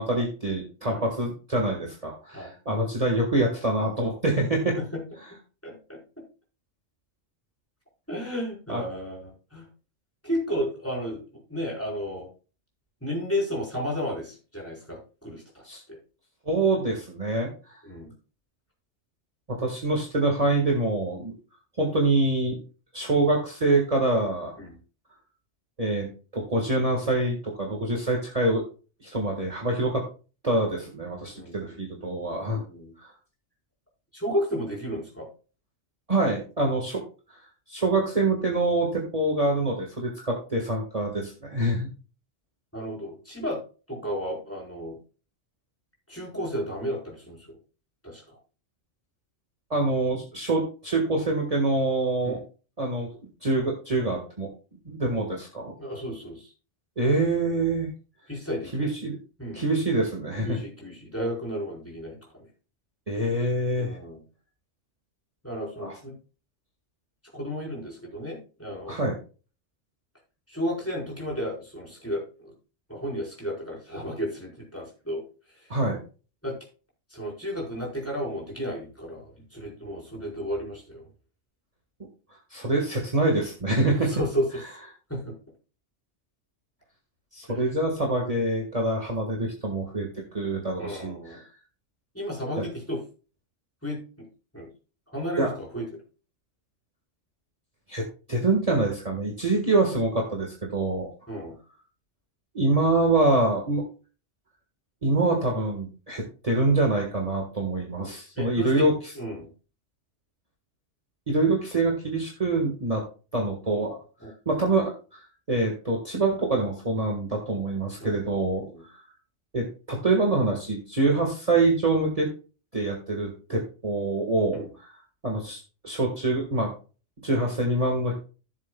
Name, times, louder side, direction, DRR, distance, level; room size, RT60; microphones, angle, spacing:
voice 1, 0.0-4.8 8.7-8.8 15.6-15.8 16.4-17.8 19.5-21.3 21.8-22.6 22.9-24.5 25.8-26.1 26.3-28.6 29.0-30.0 30.4-32.6 33.0-33.1 36.1-37.0 37.7-41.9 49.7-52.4 52.8-53.1 53.4-54.5 54.8-55.7 57.0-57.9 58.7-59.2 59.5-60.6 63.1-64.0 65.8-65.9 68.9-69.2 75.7-76.0 82.5-84.1 87.3-90.1 90.3-91.5 92.6-92.7 95.4-95.5 97.9-101.1 102.5-103.8 105.0-109.1 111.3-113.0 113.3-114.0 114.4-119.0 119.5-122.3 122.7-124.9 125.2-126.7 127.2-128.1, right 2 dB, 30° right, 0 dB, 1.7 m, -25 dB
voice 2, 5.6-6.2 8.1-9.7 10.2-12.3 13.0-15.6 15.9-16.0 17.8-18.1 24.6-24.8 31.3-31.8 32.5-32.9 34.1-35.3 42.7-43.6 43.9-45.0 46.1-47.6 48.0-48.2 52.2-52.4 55.8-56.5 58.3-58.9 59.4-59.6 60.4-62.5 63.8-64.2 65.4-66.1 67.3-69.0 70.5-72.5 72.9-75.2 76.4-76.6 77.1-81.1 84.0-84.5 85.1-85.4 87.5-87.6 90.8-91.4 92.1-93.0 93.8-94.3 94.5-94.7 95.1-95.9 101.3-101.6 108.4-108.9 109.1-109.5 114.2-114.3 118.0-118.2 118.6-118.8 124.5-124.7, equal, 10° left, -3 dB, 4.6 m, -33 dB
15.5 x 7.4 x 2.3 m, 0.35 s
omnidirectional pair, 1.3 m